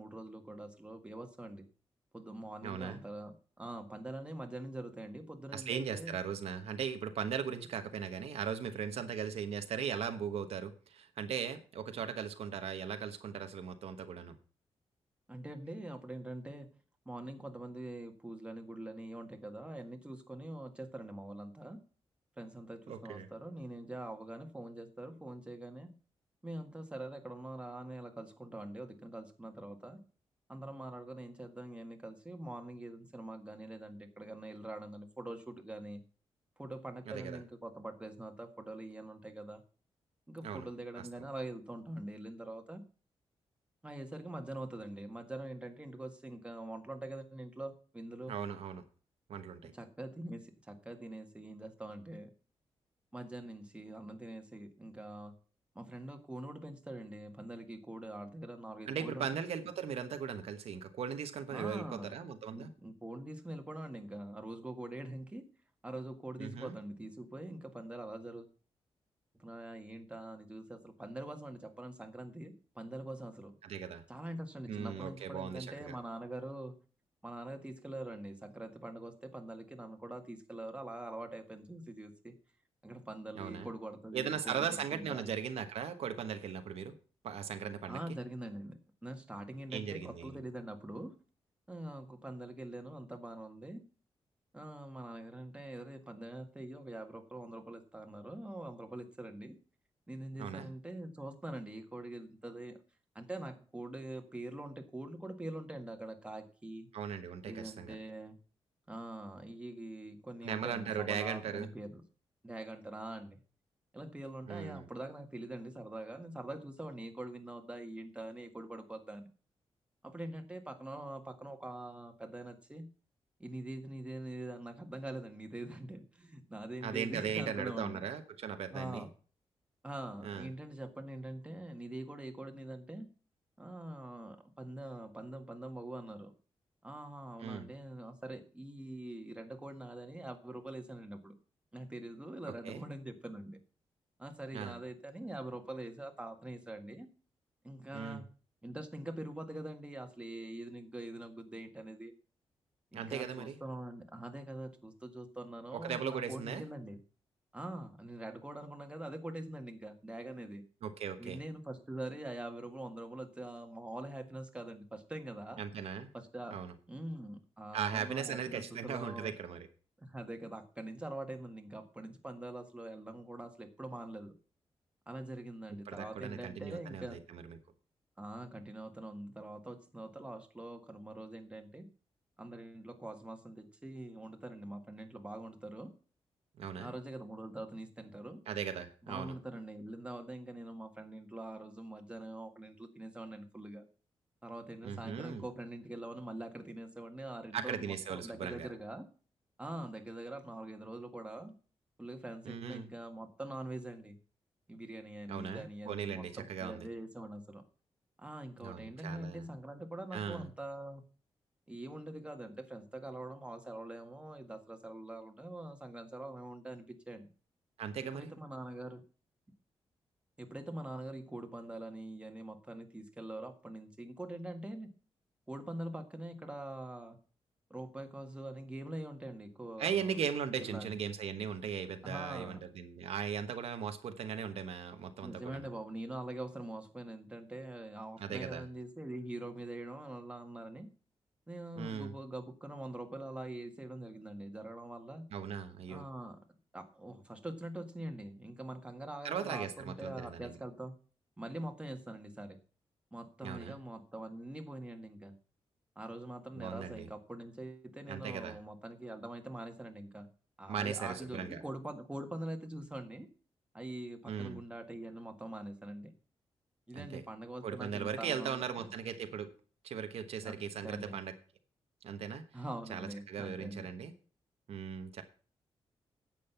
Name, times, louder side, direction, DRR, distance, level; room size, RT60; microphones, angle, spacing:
voice 1, 0.0-1.6 2.1-6.2 15.3-16.7 17.1-21.8 22.4-25.9 26.4-30.0 30.5-36.0 36.6-39.6 40.3-42.8 43.8-48.3 49.7-52.3 53.1-55.3 55.8-59.4 61.5-62.1 62.5-65.5 65.8-68.5 69.4-73.6 74.1-76.8 77.2-82.3 82.8-85.3 87.9-91.2 91.7-93.8 94.5-99.6 100.1-102.8 103.2-106.9 107.4-108.4 108.9-112.0 112.4-113.4 113.9-119.3 120.0-122.9 123.4-128.0 128.7-129.1 129.8-133.1 133.6-136.3 136.8-141.3 141.7-143.6 144.2-147.1 147.6-148.3 148.6-152.1 152.9-157.0 157.5-160.6 161.2-165.6 166.1-166.6 166.9-169.3 170.0-174.3 175.1-177.2 178.2-181.9 182.4-185.9 186.8-188.4 189.0-193.8 194.4-199.1 199.6-201.5 202.0-204.2 204.7-207.6 208.2-211.0 211.7-217.3 218.1-219.0 220.4-224.9 225.5-227.2 227.7-230.2 230.6-231.0 232.0-232.6 235.2-240.9 241.5-245.2 245.9-246.4 246.7-250.9 251.4-252.6 253.1-255.3 256.0-260.3 260.6-263.3 263.7-266.1 266.9-268.9 270.4-271.2 272.5-273.9, right 1 dB, 10° right, 4 dB, 1.7 m, -44 dB
voice 2, 2.6-3.0 5.5-14.3 22.9-23.3 37.1-37.4 40.4-40.7 48.3-48.8 49.3-49.7 58.9-62.7 66.4-66.8 73.6-74.0 74.7-76.0 83.4-83.7 84.1-86.9 87.2-88.0 89.7-90.3 100.4-100.7 106.9-107.9 110.4-111.7 114.5-114.9 126.8-129.1 130.2-130.5 137.4-137.7 142.6-142.8 144.5-144.8 147.9-148.2 152.9-153.6 155.7-156.6 160.8-161.4 165.6-166.1 166.5-166.7 167.7-169.7 175.9-177.6 186.6-186.9 188.5-189.3 194.8-195.4 197.5-198.7 202.4-202.9 205.3-206.9 208.6-209.4 210.1-210.5 217.8-218.3 229.8-235.7 238.2-238.6 241.8-242.1 245.3-246.0 249.2-250.5 253.4-253.8 256.5-257.1 258.1-258.5 260.7-261.6 264.3-264.6 266.9-267.2 267.6-269.5 269.8-271.3 272.0-272.4 272.9-274.1 274.7-275.2, right 7 dB, 90° right, 7 dB, 1.2 m, -38 dB
10.5 x 7.6 x 5.7 m, 0.39 s
wide cardioid pair, 115°, 10 cm